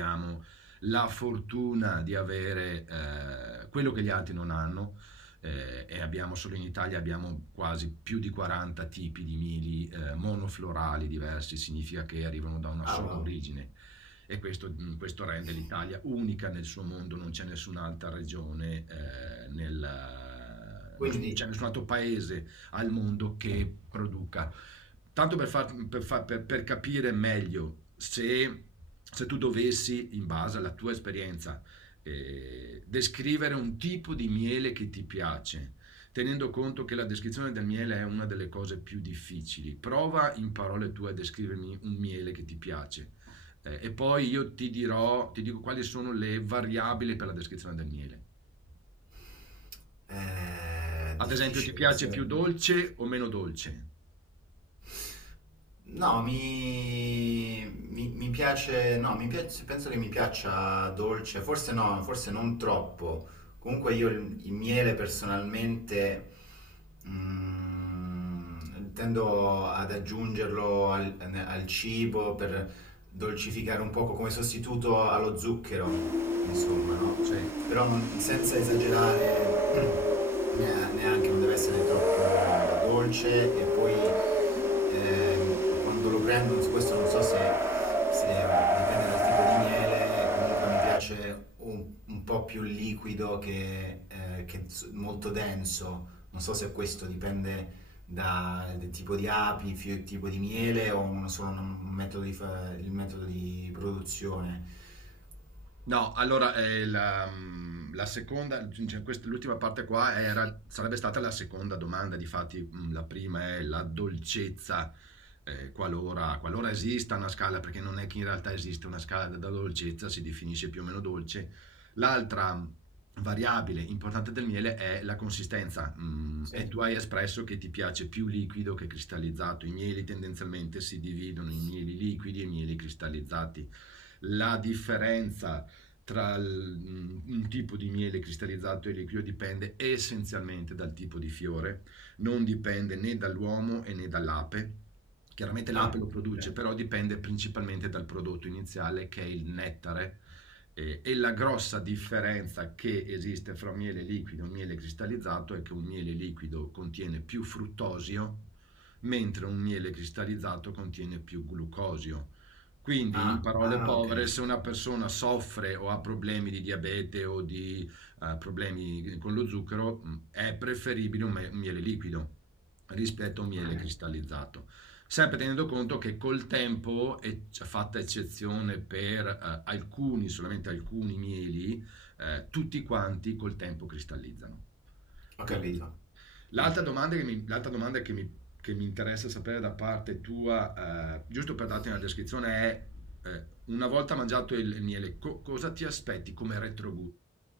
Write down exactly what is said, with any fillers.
abbiamo la fortuna di avere eh, quello che gli altri non hanno, eh, e abbiamo solo in Italia abbiamo quasi più di quaranta tipi di mili eh, monoflorali diversi, significa che arrivano da una sola origine, e questo, questo rende l'Italia unica nel suo mondo, non c'è nessun'altra regione, eh, nel, Quindi... non c'è nessun altro paese al mondo che produca. Tanto per, far, per, far, per, per capire meglio, se, se tu dovessi, in base alla tua esperienza, eh, descrivere un tipo di miele che ti piace, tenendo conto che la descrizione del miele è una delle cose più difficili, prova in parole tue a descrivermi un miele che ti piace, eh, e poi io ti dirò, ti dico quali sono le variabili per la descrizione del miele. Eh, Ad esempio, ti piace più dolce o meno dolce? No, mi, mi, mi piace, no, mi piace, penso che mi piaccia dolce, forse no, forse non troppo. Comunque io il, il miele personalmente mm, tendo ad aggiungerlo al, al cibo per dolcificare un poco, come sostituto allo zucchero, insomma, no? Sì. Però non, senza esagerare neanche, non deve essere troppo dolce, e poi eh, quando lo prendo, questo non so se, se dipende dal tipo di miele, comunque mi piace un, un po' più liquido che, eh, che molto denso. Non so se questo dipende dal tipo di api, tipo di miele, o solo un metodo di, il metodo di produzione. No, allora eh, la, la seconda, cioè l'ultima parte qua era, sarebbe stata la seconda domanda. Difatti la prima è la dolcezza, eh, qualora, qualora esista una scala, perché non è che in realtà esiste una scala della dolcezza, si definisce più o meno dolce. L'altra variabile importante del miele è la consistenza, mm, sì. E tu hai espresso che ti piace più liquido che cristallizzato. I mieli tendenzialmente si dividono in mieli liquidi e mieli cristallizzati. La differenza tra il, un tipo di miele cristallizzato e liquido dipende essenzialmente dal tipo di fiore, non dipende né dall'uomo e né dall'ape. Chiaramente l'ape lo produce, okay. Però dipende principalmente dal prodotto iniziale, che è il nettare. E, e la grossa differenza che esiste fra un miele liquido e un miele cristallizzato è che un miele liquido contiene più fruttosio, mentre un miele cristallizzato contiene più glucosio. Quindi, ah, in parole ah, povere, okay. Se una persona soffre o ha problemi di diabete o di uh, problemi con lo zucchero, è preferibile un, un miele liquido rispetto a un miele cristallizzato. Sempre tenendo conto che col tempo è fatta eccezione per uh, alcuni, solamente alcuni mieli, uh, tutti quanti col tempo cristallizzano. Ho capito. L'altra domanda che mi, l'altra domanda che mi che mi interessa sapere da parte tua, eh, giusto per darti una descrizione, è eh, una volta mangiato il, il miele, co cosa ti aspetti come retrogusto?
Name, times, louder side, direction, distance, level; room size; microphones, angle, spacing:
voice 1, 0.0-24.9 25.2-28.6 29.1-48.2 51.2-53.9 77.2-77.5 105.9-122.8 123.2-144.8 145.4-158.5 158.8-172.3 172.9-184.6 185.5-185.8 186.2-188.4 188.6-192.9 193.2-197.1, right 4 dB, 75° right, 0.5 m, -33 dB
voice 2, 12.8-13.3 15.4-15.6 21.0-21.4 49.1-49.6 50.1-51.7 52.0-52.2 54.8-55.3 55.8-66.8 67.0-76.1 76.4-80.1 80.5-84.6 84.9-105.1 126.5-126.7 131.6-131.7 145.7-146.0 146.3-146.5 163.1-164.0 173.6-173.9 185.4-185.9 186.6-186.7, equal, 50° right, 1.0 m, -32 dB
sound 1, 75.8-91.0, equal, 10° right, 0.3 m, -27 dB
2.5 x 2.1 x 2.3 m
head